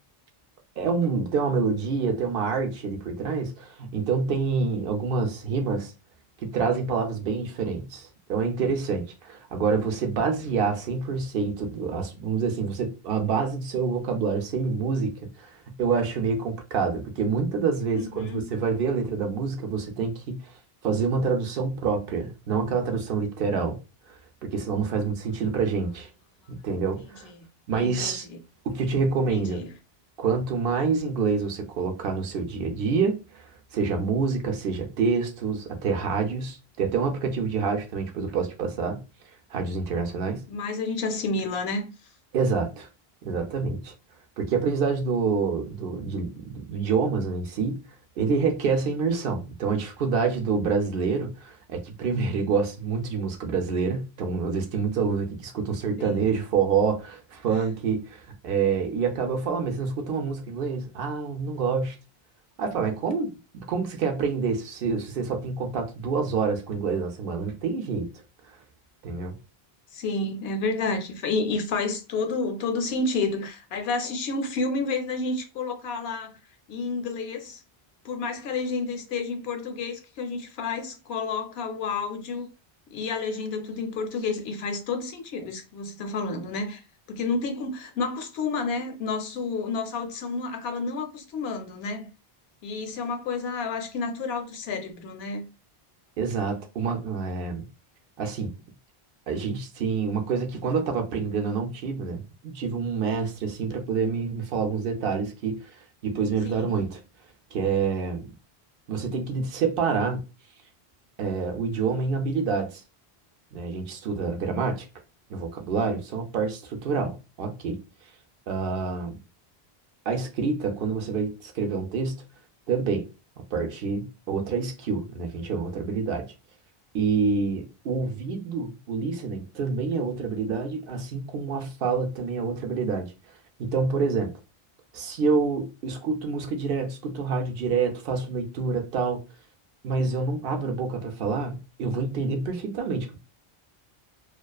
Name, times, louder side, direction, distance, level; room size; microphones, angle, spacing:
voice 1, 0.8-5.9 6.4-20.4 20.8-23.8 24.1-26.1 26.5-27.3 27.7-28.3 28.6-29.6 30.2-39.0 39.5-40.4 42.3-42.9 43.2-43.9 44.4-47.8 48.2-62.0 62.6-68.1 69.0-69.4 96.2-97.6 98.2-98.5 99.3-105.7 106.0-107.0 107.5-108.3 108.9-110.2 111.2-112.8 113.5-114.9 115.3-117.8 118.5-119.2 120.1-122.2 122.7-123.1 123.5-126.3 126.9-133.1 133.6-134.3 134.9-139.2 139.8-143.2, right 5 dB, 70° right, 0.7 m, -27 dB
voice 2, 17.9-18.5 27.0-27.4 27.7-28.4 29.3-29.7 40.5-41.9 56.0-56.2 69.9-76.3 76.7-77.6 78.0-82.5 82.9-92.1 92.6-95.4 106.4-106.8, left 3 dB, 80° left, 0.8 m, -30 dB
2.4 x 2.3 x 2.2 m
omnidirectional pair, 1.0 m